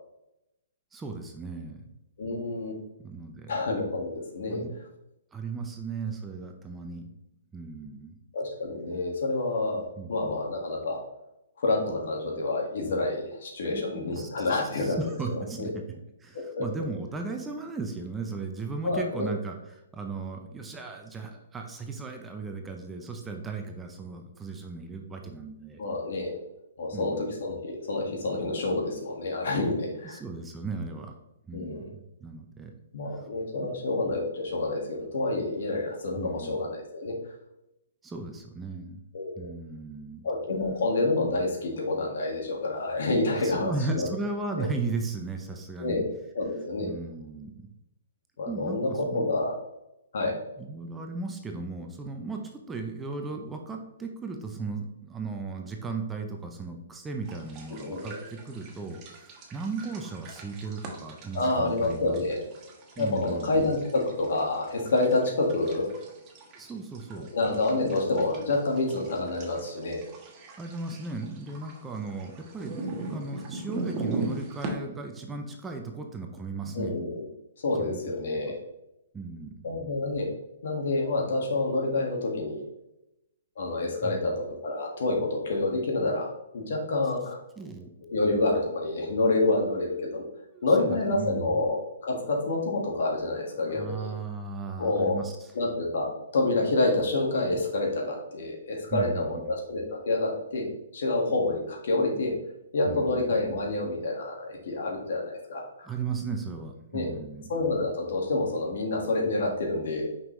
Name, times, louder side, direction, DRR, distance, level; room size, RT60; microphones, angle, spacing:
voice 1, 0.9-1.8 3.0-3.5 4.5-4.7 5.3-7.0 7.5-8.1 10.0-10.3 13.7-15.8 16.2-25.8 26.9-27.3 30.0-31.1 31.5-32.7 33.1-33.3 36.2-36.6 38.0-39.0 39.4-40.3 43.4-46.0 46.8-47.7 48.4-49.3 50.6-62.2 63.0-63.5 66.5-67.3 70.6-72.7 73.1-76.9 77.8-78.5 79.1-79.6 84.0-84.4 87.6-87.9 90.0-90.1 90.5-91.6 93.7-95.5 98.9-99.5 102.9-103.2 105.8-107.5, right 4 dB, 10° right, 3 dB, 0.7 m, -36 dB
voice 2, 2.2-2.8 3.5-4.6 8.3-11.0 11.6-15.0 15.6-15.7 16.6-16.7 18.8-19.3 25.8-26.4 26.8-30.2 31.5-31.9 32.9-37.2 39.1-39.5 40.2-44.1 44.5-44.7 45.8-46.9 48.4-49.5 50.1-50.4 57.7-58.2 61.3-62.4 63.0-65.9 67.2-70.0 76.7-77.3 77.6-78.6 79.6-80.3 80.6-82.6 83.6-86.3 86.5-87.4 88.0-90.2 90.6-94.2 94.8-95.2 95.5-100.7 100.9-102.3 102.7-105.9 106.9-107.1 107.5-110.1, left 2 dB, 65° left, 0 dB, 1.9 m, -28 dB
sound 1, 57.2-74.7, right 2 dB, 25° right, 1.3 m, -41 dB
5.7 x 5.4 x 3.2 m, 0.88 s
hypercardioid pair, 145°, 0 cm